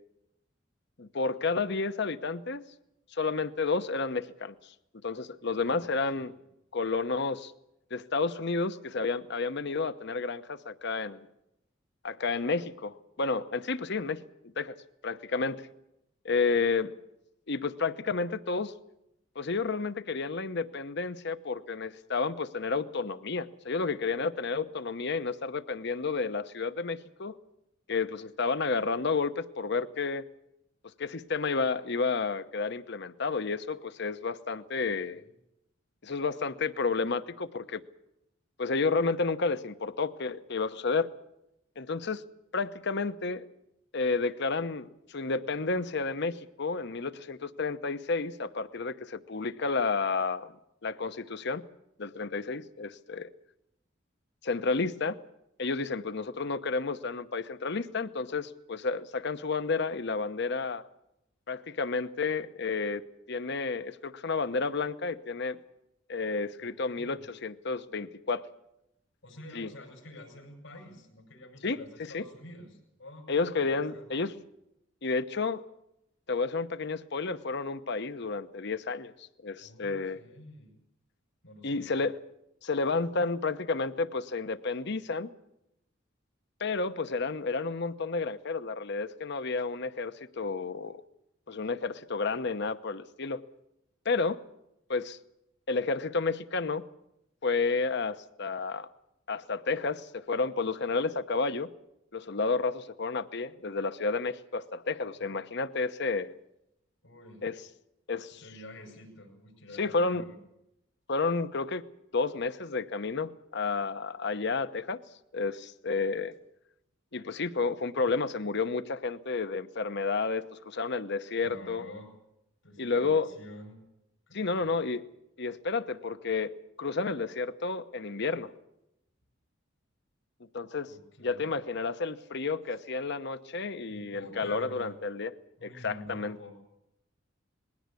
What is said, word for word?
por cada diez habitantes, solamente dos eran mexicanos. Entonces, los demás eran colonos de Estados Unidos que se habían, habían venido a tener granjas acá en, acá en México. Bueno, en sí, pues sí, en México, en Texas, prácticamente. Eh, y pues prácticamente todos, pues ellos realmente querían la independencia porque necesitaban pues tener autonomía. O sea, ellos lo que querían era tener autonomía y no estar dependiendo de la Ciudad de México, que pues estaban agarrando a golpes por ver qué, pues, qué sistema iba, iba a quedar implementado. Y eso pues es bastante, eso es bastante problemático porque pues a ellos realmente nunca les importó qué, qué iba a suceder. Entonces prácticamente eh, declaran su independencia de México en mil ochocientos treinta y seis a partir de que se publica la, la Constitución del treinta y seis, este, centralista. Ellos dicen, pues nosotros no queremos estar en un país centralista, entonces pues sacan su bandera y la bandera prácticamente eh, tiene, es, creo que es una bandera blanca y tiene eh, escrito mil ochocientos veinticuatro. O sea, sí. O sea, ellos querían ser un país, no querían sí, sí, sí. Estados Unidos. Oh, ellos querían, ellos, y de hecho, te voy a hacer un pequeño spoiler, fueron un país durante diez años. Este, oh, sí. Y se, le, se levantan prácticamente, pues se independizan, pero pues eran, eran un montón de granjeros. La realidad es que no había un ejército, pues un ejército grande, nada por el estilo. Pero, pues, el ejército mexicano fue hasta, hasta Texas. Se fueron, pues, los generales a caballo, los soldados rasos se fueron a pie desde la Ciudad de México hasta Texas. O sea, imagínate ese... Uy, es, es, ese viajecito, ¿no? Sí, fueron, fueron, creo que dos meses de camino a, allá a Texas. Este... Y pues sí, fue, fue un problema, se murió mucha gente de enfermedades, pues cruzaron el desierto. No, y luego... Sí, no, no, no, y, y espérate, porque cruzan el desierto en invierno. Entonces, okay, ya te imaginarás el frío que hacía en la noche y el calor durante el día. Exactamente.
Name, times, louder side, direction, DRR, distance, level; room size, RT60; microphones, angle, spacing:
voice 1, 1.0-2.6 3.1-4.5 5.0-6.3 6.7-7.5 7.9-11.3 12.0-14.2 14.6-14.7 15.0-15.7 16.2-16.9 17.5-18.7 19.3-27.3 27.9-30.2 31.0-35.2 36.0-37.8 38.6-41.1 41.8-42.2 42.5-43.4 43.9-50.5 50.8-51.6 52.0-53.3 54.4-55.2 55.6-60.8 61.5-63.0 63.3-65.6 66.1-68.4 69.5-69.7 71.6-71.8 72.1-72.2 73.3-74.3 75.0-75.6 76.3-80.2 81.6-82.1 82.6-85.3 86.6-91.0 91.5-93.4 94.0-94.4 94.9-95.2 95.7-96.8 97.4-98.9 99.3-101.7 102.1-106.4 107.4-107.5 108.1-108.4 109.8-110.2 111.1-111.8 112.1-115.0 115.3-116.3 117.1-121.8 122.8-123.3 124.3-125.0 125.4-126.5 126.8-128.5 130.5-130.9 131.2-135.3 135.6-136.4, left 4 dB, 60° left, 13 dB, 1.0 m, -31 dB
voice 2, 66.6-67.3 69.2-74.3 79.6-80.8 81.4-82.0 105.2-105.3 107.0-107.4 108.3-110.4 118.0-118.1 121.4-122.1 122.6-123.8 124.3-124.7 130.9-131.5 132.7-132.8 133.9-134.9 135.6-136.5, left 1 dB, 85° left, 1 dB, 5.8 m, -48 dB
20.5 x 17.0 x 8.4 m, 0.84 s
head